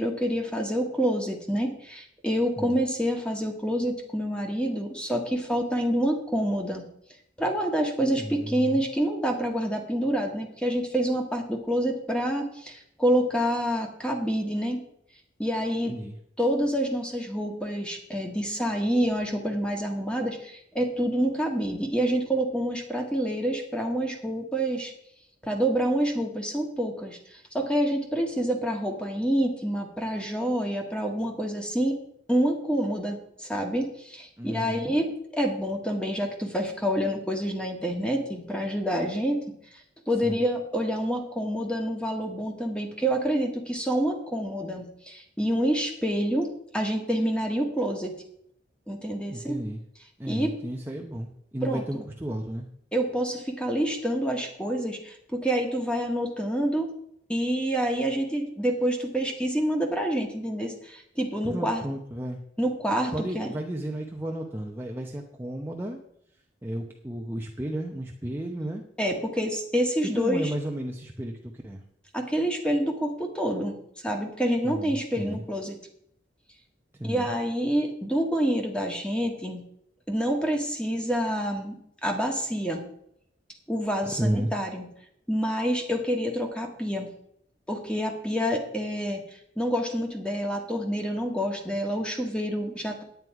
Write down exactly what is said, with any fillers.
eu queria fazer o closet, né? Eu comecei a fazer o closet com meu marido, só que falta ainda uma cômoda para guardar as coisas pequenas que não dá para guardar pendurado, né? Porque a gente fez uma parte do closet para colocar cabide, né? E aí Entendi. todas as nossas roupas é, de sair, as roupas mais arrumadas, é tudo no cabide. E a gente colocou umas prateleiras para umas roupas, para dobrar umas roupas, são poucas. Só que aí a gente precisa para roupa íntima, para joia, para alguma coisa assim, uma cômoda, sabe? E Uhum. aí é bom também, já que tu vai ficar olhando coisas na internet para ajudar a gente, tu Sim. poderia olhar uma cômoda no valor bom também, porque eu acredito que só uma cômoda e um espelho a gente terminaria o closet, entendesse? Entendi. É, tem E isso aí é bom. E não vai ter um pronto, custo alto, né? eu posso ficar listando as coisas, porque aí tu vai anotando e aí a gente depois tu pesquisa e manda pra gente, entendeu? Tipo, no Pronto, quarto, pronto, vai. no quarto que Pode, é, vai dizendo aí que eu vou anotando. Vai, vai ser a cômoda, é, o, o, o espelho, é? Um espelho, né? é porque es- Que esses tamanho é dois, mais ou menos esse espelho que tu quer? aquele espelho do corpo todo, sabe? Porque a gente não tem Hum, espelho no entendi, closet. E entendi. aí, do banheiro da gente, não precisa a bacia, o vaso Certo. sanitário, mas eu queria trocar a pia, porque a pia é, não gosto muito dela, a torneira eu não gosto dela, o chuveiro já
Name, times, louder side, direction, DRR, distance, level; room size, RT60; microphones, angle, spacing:
voice 1, 0.0-6.9 7.4-14.8 15.4-15.9 16.4-24.9 25.4-32.0 32.3-39.4 40.1-48.2 48.9-49.6 50.3-50.5 51.6-52.0 52.9-56.9 57.3-61.8 62.6-63.5 69.0-70.5 72.1-73.8 74.0-75.7 77.0-79.6 80.1-82.8 83.7-84.9 85.3-87.1 87.7-93.0, equal, 5° left, 2 dB, 1.6 m, -27 dB
voice 2, 8.2-8.8 15.9-16.2 34.4-35.0 40.2-40.4 49.3-49.8 50.2-52.7 61.4-62.4 63.1-66.0 66.6-68.8 70.1-71.8 74.6-75.4 77.0-77.3 84.0-84.5, right 1 dB, 15° right, 0 dB, 0.8 m, -33 dB
9.7 x 9.5 x 4.7 m, 0.72 s
head